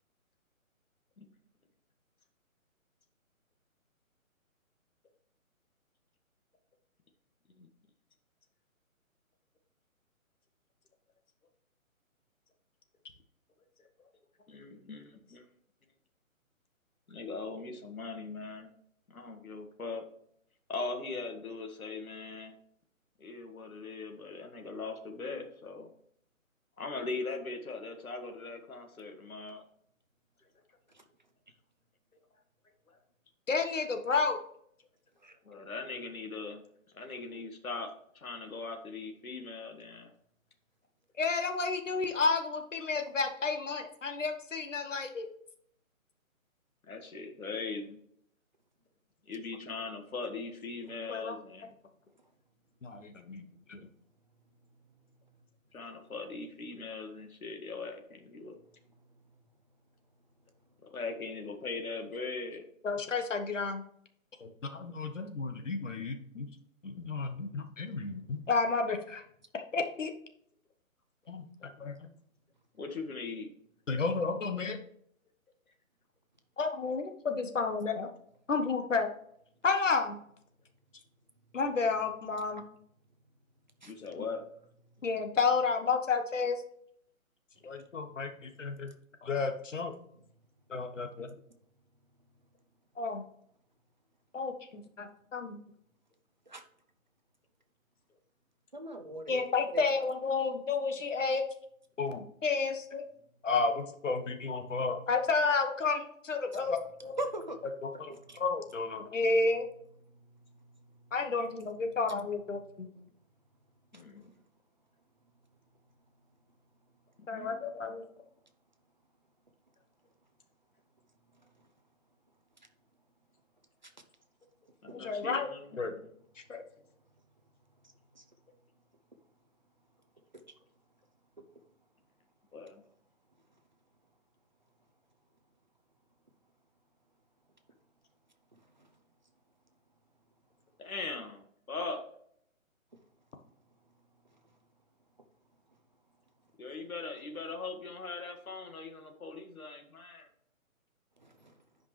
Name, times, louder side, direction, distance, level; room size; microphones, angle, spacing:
voice 1, 14.5-15.4 17.1-18.7 19.1-20.0 20.7-22.5 23.2-25.9 26.8-29.6 35.5-36.6 36.9-37.9 38.2-40.1 46.9-48.0 49.3-51.7 55.7-58.6 60.8-62.6 72.8-73.5 83.8-84.4 113.9-114.3 117.3-117.6 124.8-125.8 132.5-132.8 140.8-142.0 146.6-150.3, left 3 dB, 80° left, 1.8 m, -40 dB
voice 2, 33.5-34.4 41.2-45.3 51.1-51.4 52.8-53.9 62.8-63.8 64.4-66.5 66.8-69.2 69.5-70.1 71.3-72.0 73.9-74.8 76.6-78.1 78.5-79.1 79.6-80.2 81.5-82.6 85.0-86.6 87.6-88.9 89.2-89.9 90.7-91.3 93.0-93.2 94.3-95.6 99.3-101.4 102.0-103.1 103.4-107.2 107.8-109.6 111.1-112.9 117.3-118.0 124.9-125.5 125.8-125.9 126.5-126.6, left 4 dB, 60° left, 1.3 m, -31 dB
voice 3, 98.7-99.4 99.7-99.8 107.2-107.6 108.3-108.4 113.9-114.0 128.2-128.3 151.2-151.5, right 1 dB, 35° right, 0.6 m, -39 dB
10.5 x 5.1 x 3.2 m
hypercardioid pair, 175°, 42 cm